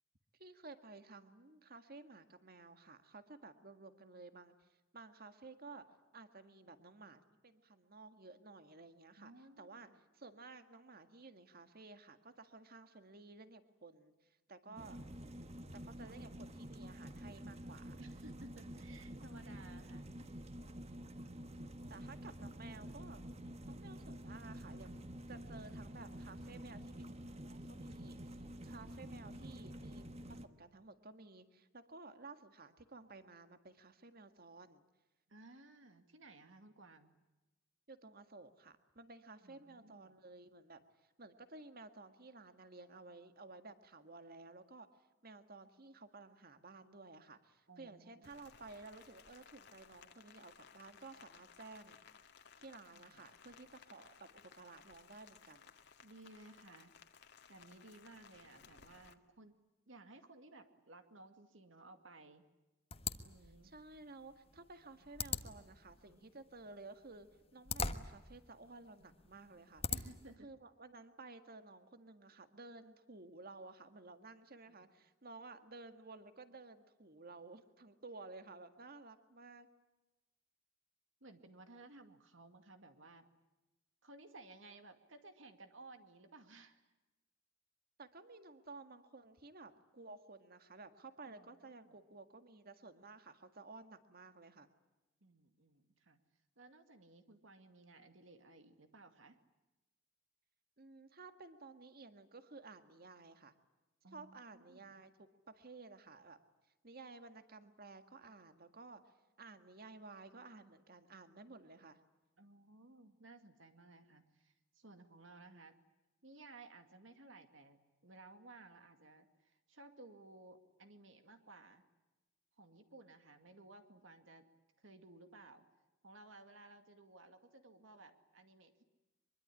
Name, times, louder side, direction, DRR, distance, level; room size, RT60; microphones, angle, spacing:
voice 1, 0.4-4.7 4.9-5.9 6.1-9.3 9.6-9.9 10.1-15.0 15.7-18.0 21.9-23.2 23.7-34.8 37.9-44.9 45.2-52.0 52.6-55.7 63.4-67.3 67.5-69.8 70.4-79.7 88.0-94.7 100.8-103.5 104.1-106.4 106.8-109.0 109.4-112.0, right 3 dB, 50° right, 9 dB, 1.8 m, -55 dB
voice 2, 9.2-10.0 14.7-14.8 18.0-20.5 21.2-22.1 35.3-37.1 39.4-40.1 47.7-48.3 52.9-53.2 56.0-56.9 57.5-59.6 59.9-62.4 63.2-63.7 69.9-70.5 74.7-74.9 81.2-83.3 84.0-86.9 91.3-92.0 95.2-96.2 96.6-99.4 104.0-105.0 110.3-110.5 112.4-115.8 116.2-121.8 122.6-124.5 124.8-125.6 126.0-128.8, right 2 dB, 75° right, 7 dB, 2.3 m, -58 dB
sound 1, 14.8-30.5, equal, 35° right, 1.4 m, -49 dB
Rain, 48.2-59.1, left 6 dB, 60° left, 1.9 m, -61 dB
sound 2, 62.9-70.3, left 5 dB, 30° left, 1.4 m, -44 dB
24.0 x 23.5 x 9.9 m, 1.1 s
head